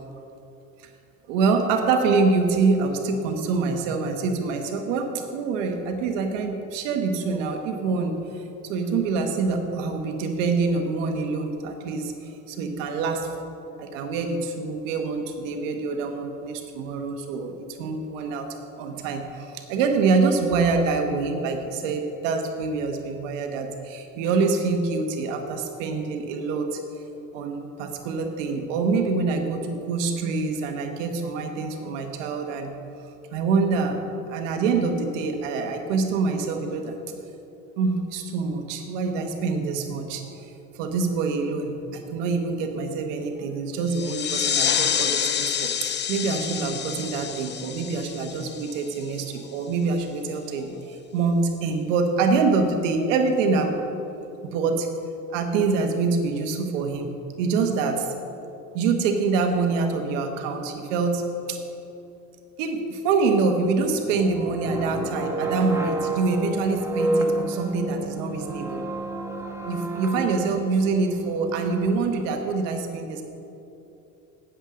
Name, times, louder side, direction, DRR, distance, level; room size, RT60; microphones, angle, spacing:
voice 1, 1.3-8.4 8.7-13.3 13.8-18.5 18.8-26.8 27.3-32.7 33.3-37.0 37.8-45.7 46.1-53.8 54.4-54.9 55.3-57.1 57.4-58.1 58.7-61.6 62.6-68.8 69.6-73.2, right 4 dB, 85° right, 5 dB, 1.3 m, -25 dB
sound 1, 43.9-49.2, left 8 dB, 30° left, 0.6 m, -28 dB
sound 2, 63.7-72.4, right 2 dB, 10° right, 1.4 m, -30 dB
17.0 x 7.4 x 3.8 m, 2.9 s
supercardioid pair, 75°, 37 cm